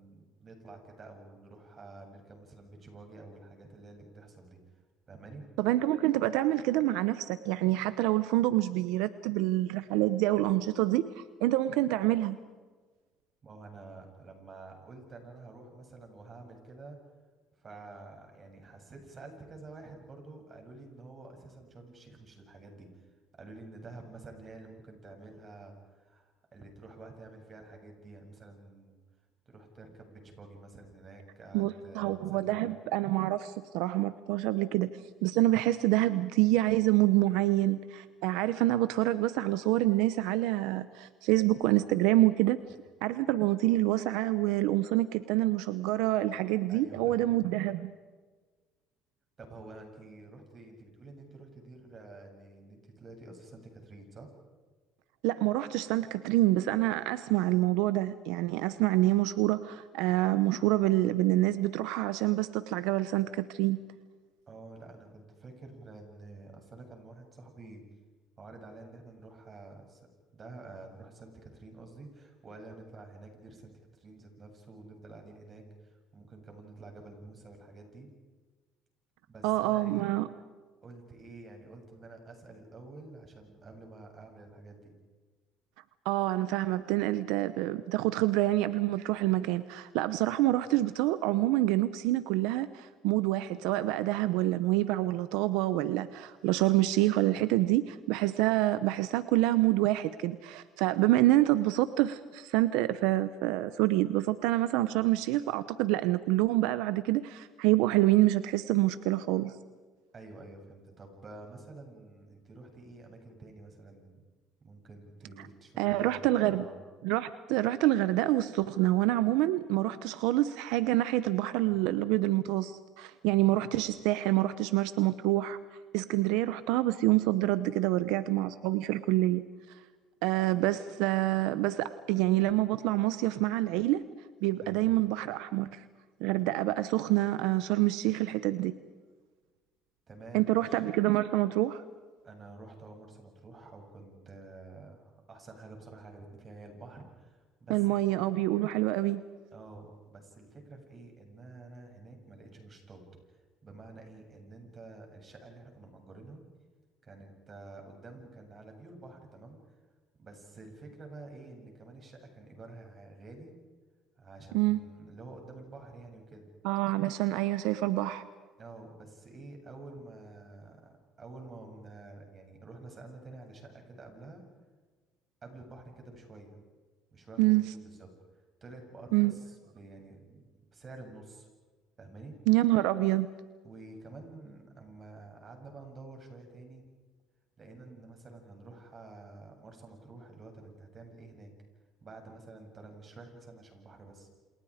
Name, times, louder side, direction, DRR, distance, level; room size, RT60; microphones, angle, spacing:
voice 1, 0.0-4.8 5.1-5.4 13.4-17.0 17.6-23.1 23.4-29.0 29.5-32.7 46.7-47.3 49.4-54.3 64.5-67.8 68.4-70.0 70.3-78.1 79.3-80.2 80.8-84.9 110.1-114.2 114.6-116.8 121.7-121.8 134.6-134.8 140.1-140.8 142.2-148.1 149.5-153.0 153.3-156.5 157.0-159.6 160.2-163.5 164.2-166.5 168.6-174.4 175.4-176.5 177.1-178.1 178.6-181.5 182.0-182.4 183.6-186.9 187.6-191.5 192.0-194.3, right 3 dB, 35° right, 3 dB, 7.9 m, -49 dB
voice 2, 5.6-12.4 31.5-34.9 35.2-42.6 43.0-47.9 55.2-63.8 79.4-80.3 86.0-109.5 115.8-116.6 117.0-125.6 125.9-129.4 130.2-134.1 134.4-135.8 136.2-138.7 140.3-141.8 147.7-149.2 164.5-164.8 166.6-168.2 177.4-177.7 179.1-179.3 182.5-183.3, right 16 dB, 90° right, 14 dB, 0.8 m, -27 dB
28.5 x 28.0 x 5.1 m, 1.4 s
cardioid pair, 105°, 0 cm